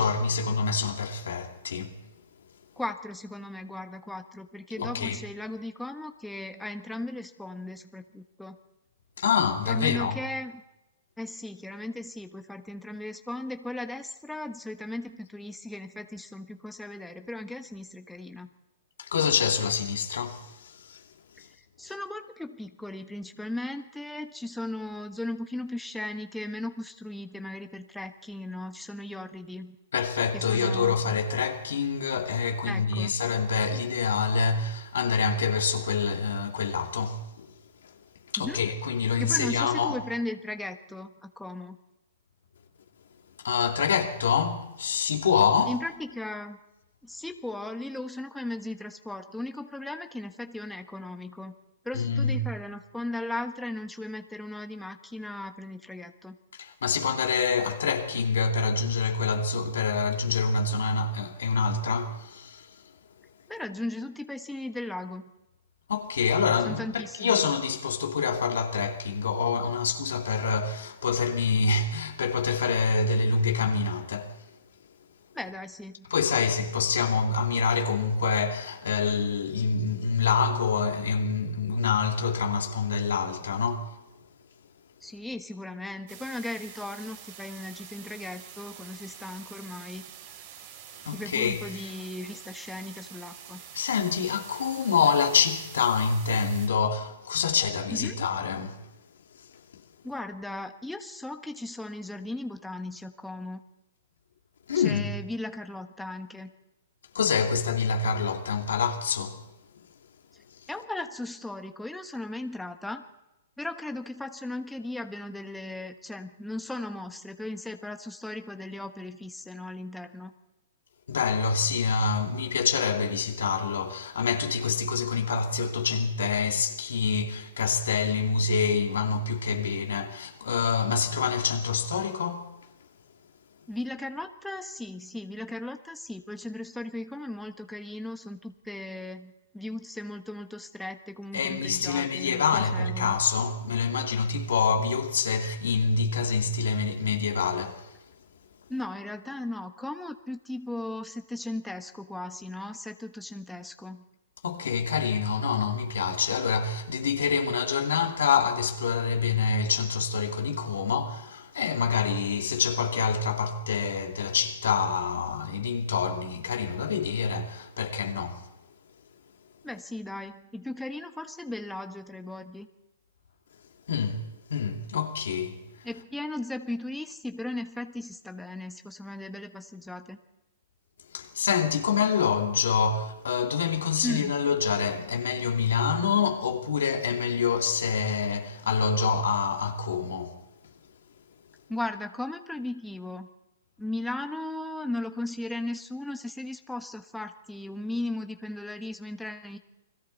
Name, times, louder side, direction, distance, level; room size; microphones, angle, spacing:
voice 1, 0.0-2.0 4.8-5.2 9.2-10.2 19.0-21.0 21.4-21.5 29.9-37.5 37.8-37.9 38.3-40.0 43.4-45.8 51.9-52.5 56.6-62.7 65.9-74.4 76.1-84.0 91.0-91.9 93.7-98.9 99.7-99.8 104.7-105.1 107.1-109.4 121.1-132.5 141.3-147.9 154.4-168.5 173.9-175.6 181.1-190.4, left 6 dB, 80° left, 2.6 m, -26 dB
voice 2, 2.8-8.5 9.7-10.6 11.2-18.5 21.8-29.8 30.3-30.9 32.7-33.2 38.4-38.6 39.2-41.8 45.6-46.6 47.0-51.5 51.8-56.3 63.5-65.3 66.6-67.4 75.3-76.1 85.0-90.0 91.0-93.6 97.9-98.3 100.0-103.6 104.7-106.5 110.3-113.0 113.6-120.3 133.7-143.2 148.7-154.0 169.6-172.7 175.8-180.2 184.0-184.3 191.7-193.3 193.8-199.6, left 2 dB, 5° left, 1.4 m, -37 dB
sound 1, 86.1-96.7, right 9 dB, 55° right, 5.5 m, -46 dB
30.0 x 22.0 x 4.2 m
hypercardioid pair, 135°, 0 cm